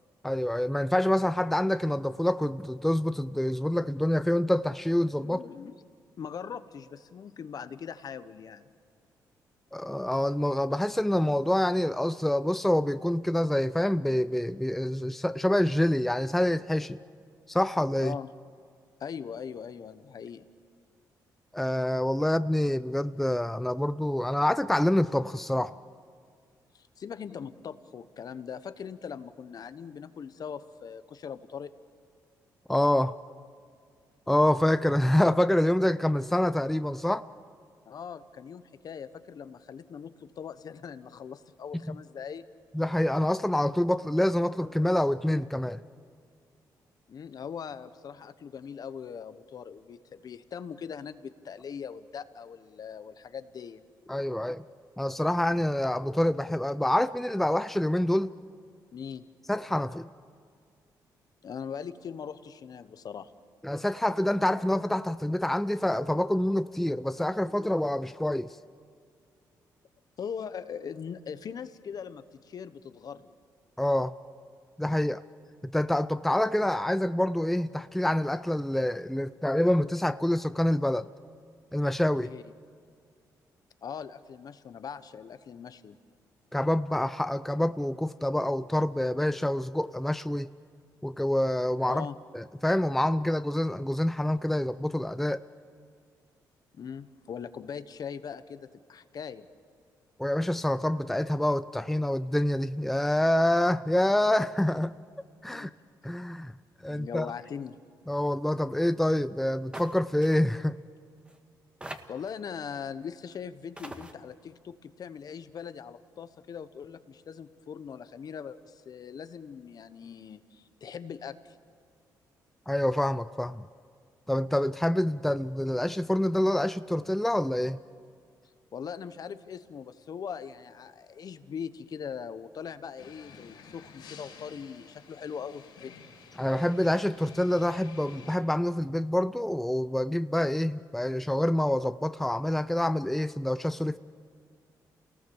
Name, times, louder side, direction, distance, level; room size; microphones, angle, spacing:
voice 1, 0.2-5.5 9.7-17.0 17.5-18.2 21.5-25.8 32.7-33.2 34.3-37.3 41.9-42.0 42.7-45.8 54.1-54.6 55.0-58.3 59.5-60.1 63.6-68.6 73.8-74.1 74.8-75.2 75.6-81.1 81.7-82.3 86.5-90.5 91.0-92.1 92.3-95.4 100.2-104.9 105.4-105.7 106.0-106.5 106.8-107.3 108.1-110.8 122.7-123.6 124.3-127.8 136.4-144.0, left 1 dB, 5° left, 0.5 m, -26 dB
voice 2, 5.1-5.7 6.2-8.6 18.0-18.3 19.0-20.4 26.7-31.7 37.9-42.4 47.1-53.8 58.9-59.2 61.4-63.3 70.2-73.3 82.2-82.4 83.8-86.0 91.8-92.2 96.8-99.5 105.4-105.7 106.9-107.8 111.8-121.6 128.7-135.9, left 7 dB, 55° left, 1.1 m, -41 dB
sound 1, 109.7-110.0 110.2-110.4 111.3-111.4 111.8-112.3 113.3-113.4 113.8-114.1, right 1 dB, 15° right, 1.6 m, -41 dB
sound 2, 133.0-138.4, left 6 dB, 80° left, 4.2 m, -51 dB
28.5 x 19.0 x 7.2 m
cardioid pair, 80°, 8 cm